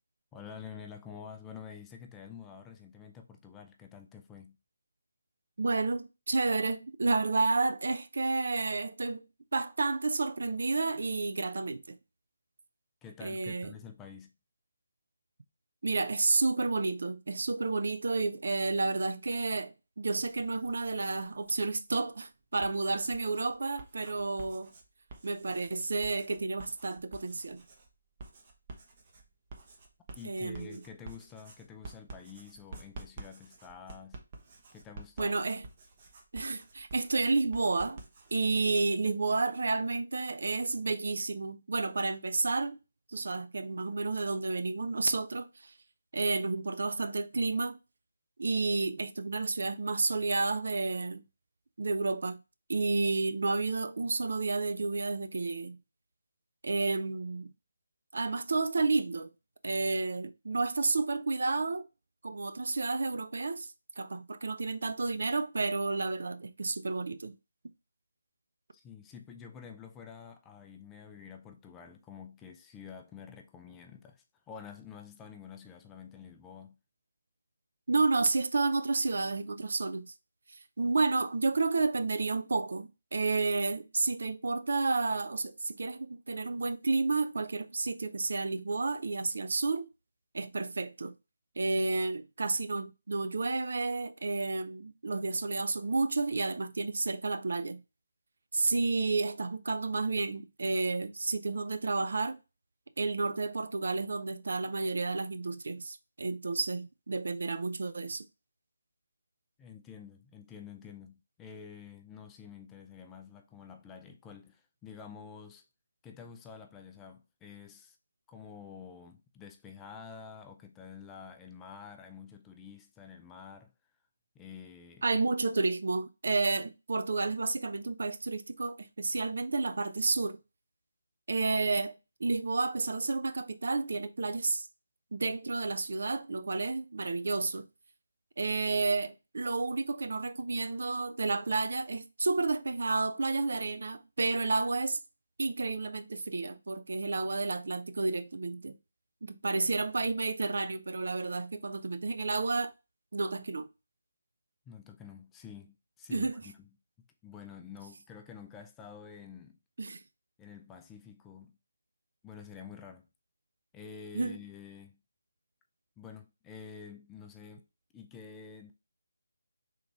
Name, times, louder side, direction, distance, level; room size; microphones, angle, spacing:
voice 1, 0.3-4.6 13.0-14.3 30.2-34.2 34.7-35.3 68.7-76.8 109.6-115.6 116.0-118.0 118.3-123.7 124.3-125.0 154.7-156.8 157.2-159.6 160.4-161.6 162.2-163.1 163.7-165.0 166.0-167.7 167.9-168.7, left 7 dB, 10° left, 0.4 m, -48 dB
voice 2, 5.6-9.3 9.5-12.0 13.2-13.7 15.8-24.7 25.2-27.6 30.2-30.8 35.2-35.6 36.3-38.0 38.3-42.8 43.1-45.7 46.1-47.8 48.4-51.3 51.8-52.4 52.7-55.8 56.6-57.5 58.1-59.3 59.6-61.9 62.2-67.3 77.9-80.1 80.5-89.9 90.3-91.2 91.6-97.8 98.5-102.4 103.0-108.2 125.0-130.4 131.3-134.7 135.1-137.7 138.4-145.0 145.4-148.8 149.2-152.7 153.1-153.7 156.1-156.4 159.8-160.0 164.1-164.4, right 3 dB, 60° right, 0.4 m, -31 dB
Writing, 20.2-21.8 22.4-38.4, right 2 dB, 35° right, 0.8 m, -50 dB
3.6 x 2.9 x 3.3 m
figure-of-eight pair, 150°, 0 cm